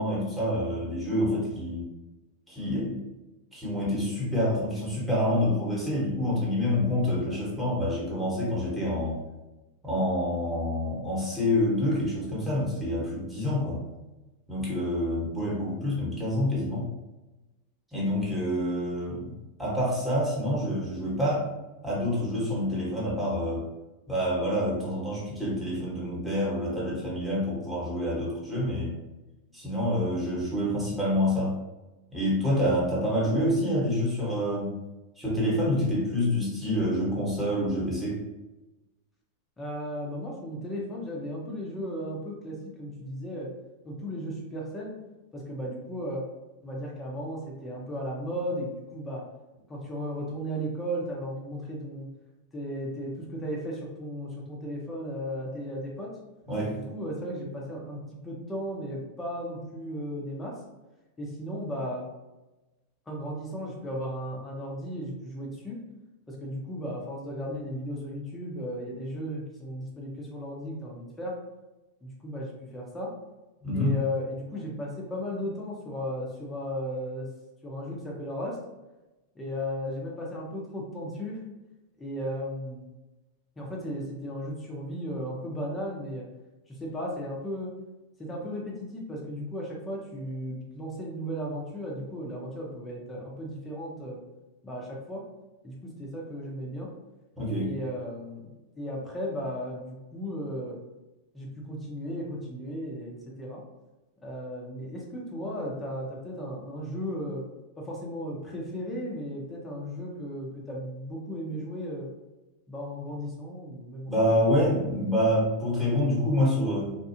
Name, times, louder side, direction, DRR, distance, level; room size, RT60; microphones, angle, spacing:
voice 1, 0.0-1.8 2.5-3.0 3.5-9.2 9.8-13.8 14.5-16.9 17.9-19.3 19.6-21.5 21.8-23.6 24.1-28.9 29.5-31.6 32.1-34.7 35.2-38.2 56.5-56.8 73.6-73.9 97.4-97.7 114.1-116.9, left 1 dB, 5° right, -7 dB, 1.2 m, -27 dB
voice 2, 39.6-43.5 43.8-44.9 45.3-46.2 46.6-49.2 49.7-52.1 52.5-56.1 56.7-60.5 61.2-62.0 63.1-65.8 66.3-71.4 72.0-73.1 73.7-77.3 77.6-78.6 79.3-81.4 82.0-82.8 83.6-86.2 86.7-87.7 88.2-94.2 94.6-95.2 95.6-96.9 97.6-98.5 98.7-100.8 101.3-103.6 104.2-107.4 107.8-112.1 112.7-114.4, equal, 15° left, -3 dB, 0.7 m, -35 dB
2.5 x 2.3 x 2.7 m, 1.1 s
hypercardioid pair, 110°, 0 cm